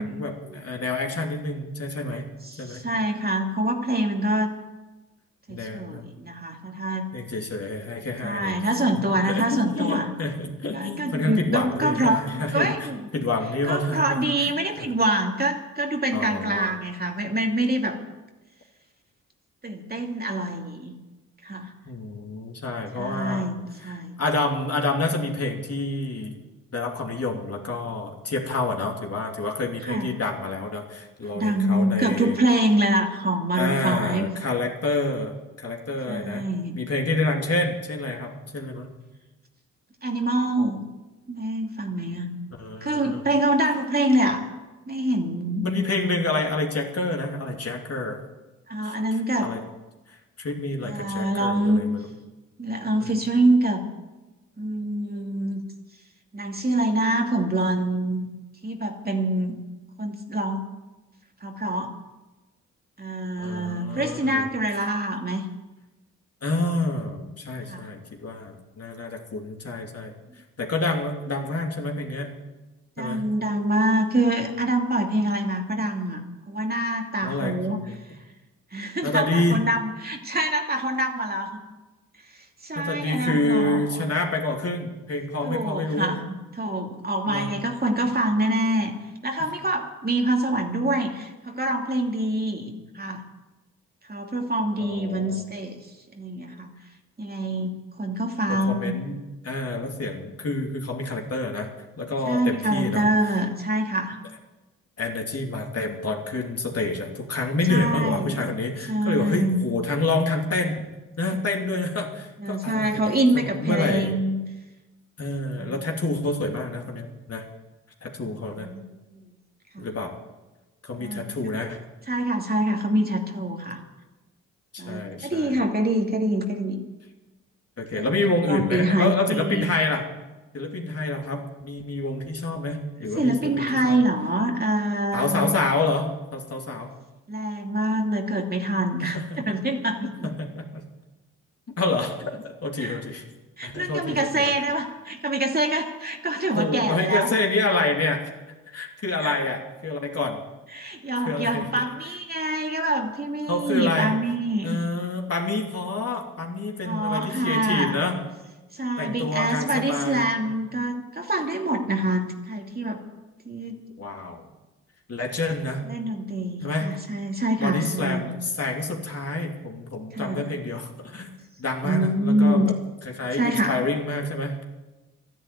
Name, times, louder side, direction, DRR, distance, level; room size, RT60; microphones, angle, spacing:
voice 1, 0.0-2.2 2.6-2.8 5.5-6.1 7.1-8.6 9.2-12.9 13.1-14.5 16.1-16.7 21.8-23.5 23.8-26.4 26.7-32.4 33.5-36.5 36.7-39.0 42.6-43.2 45.6-48.2 48.8-49.6 50.1-52.1 53.0-53.1 63.4-64.5 66.4-70.1 70.6-72.4 73.0-73.2 77.2-78.0 79.0-79.6 82.7-86.1 87.3-87.5 89.4-89.5 94.8-95.4 98.5-101.7 102.0-103.1 105.0-110.9 111.2-114.1 115.2-117.4 118.0-118.7 119.8-120.1 120.8-121.8 124.7-125.6 127.8-130.0 130.5-134.0 135.1-136.9 139.0-139.4 140.0-140.9 141.8-143.2 143.6-144.5 146.5-148.3 148.7-150.4 151.2-151.8 153.5-154.1 154.6-158.2 159.0-160.3 164.0-164.4 165.1-165.8 166.6-166.9 167.6-171.3 171.6-172.7 173.0-174.6, left 2 dB, 45° left, 1 dB, 3.0 m, -28 dB
voice 2, 2.5-4.5 5.5-7.1 8.2-10.1 10.7-13.0 13.7-18.0 19.6-20.9 21.4-21.7 23.0-24.1 29.8-30.1 31.3-34.3 36.1-36.7 40.0-40.8 41.3-42.3 42.8-44.4 44.8-45.7 48.7-49.5 50.8-51.8 52.6-53.8 54.6-55.6 56.3-58.3 58.6-59.6 60.0-60.6 61.4-61.9 63.0-65.4 67.7-67.9 73.0-76.2 76.5-77.8 78.7-81.6 82.6-84.1 85.4-88.9 89.2-93.2 94.1-95.8 96.2-96.7 97.2-99.0 102.3-104.2 107.7-108.5 108.9-109.6 112.4-114.4 115.6-115.8 118.6-118.8 119.7-119.9 121.0-121.3 122.1-123.8 124.8-126.8 127.9-128.1 128.5-129.7 133.1-135.6 137.3-140.3 142.8-143.0 143.6-147.3 149.2-149.4 150.7-154.8 156.8-158.0 158.7-163.0 163.4-163.8 165.8-168.3 170.1-170.5 171.8-172.7 173.4-173.8, right 1 dB, 25° right, 3 dB, 2.7 m, -25 dB
12.5 x 11.0 x 9.5 m, 1.1 s
hypercardioid pair, 45°, 34 cm